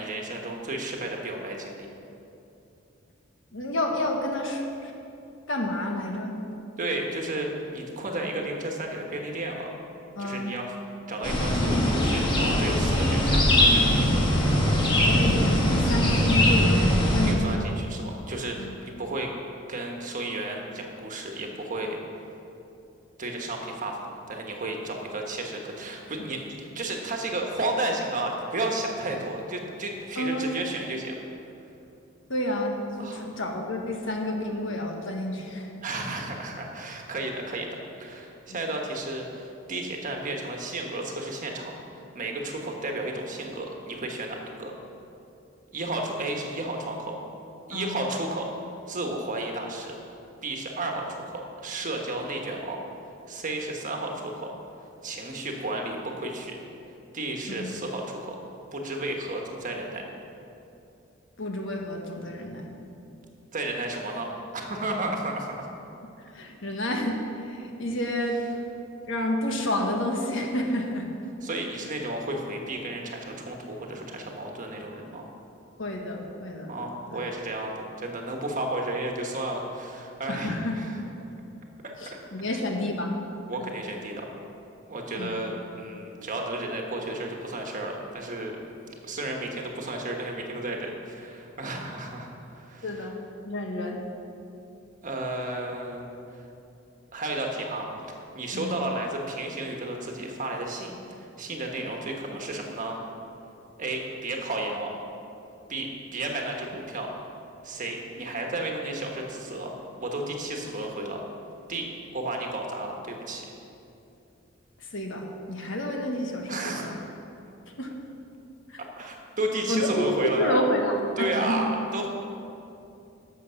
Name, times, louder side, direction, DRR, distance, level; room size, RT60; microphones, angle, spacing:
voice 1, 0.0-1.9 6.8-9.7 10.2-10.7 11.1-14.2 17.2-19.3 19.7-22.0 23.2-31.1 33.0-33.2 35.8-41.7 42.1-44.7 45.7-47.2 47.7-50.0 50.4-52.8 53.3-54.5 55.0-56.6 57.1-58.4 58.7-60.0 63.5-64.3 64.5-65.7 71.4-75.3 76.7-81.0 81.8-81.9 83.5-84.2 84.9-88.6 88.9-93.1 95.0-96.0 96.3-96.4 97.1-97.9 98.1-100.9 101.4-103.0 103.8-104.9 105.7-107.1 107.6-109.7 110.0-111.2 111.7-111.9 112.1-113.4 116.5-116.9 119.0-120.6 121.2-122.1, right 2 dB, 40° right, 1 dB, 1.4 m, -32 dB
voice 2, 3.5-4.9 5.5-6.3 10.2-10.5 14.8-17.4 18.6-18.7 30.1-30.5 32.3-35.7 38.5-38.6 47.7-48.0 57.5-57.7 61.4-62.7 66.2-68.4 69.1-71.0 75.8-76.7 77.1-77.2 80.3-80.8 82.0-83.1 83.6-83.7 85.2-85.4 92.8-93.1 93.4-94.0 98.5-98.9 114.8-117.0 117.8-117.9 118.7-118.8 119.7-121.6, left 1 dB, 70° left, 2 dB, 1.5 m, -29 dB
sound 1, 11.2-17.3, left 1 dB, 25° left, 1.5 m, -21 dB
12.0 x 7.4 x 5.7 m, 2.7 s
head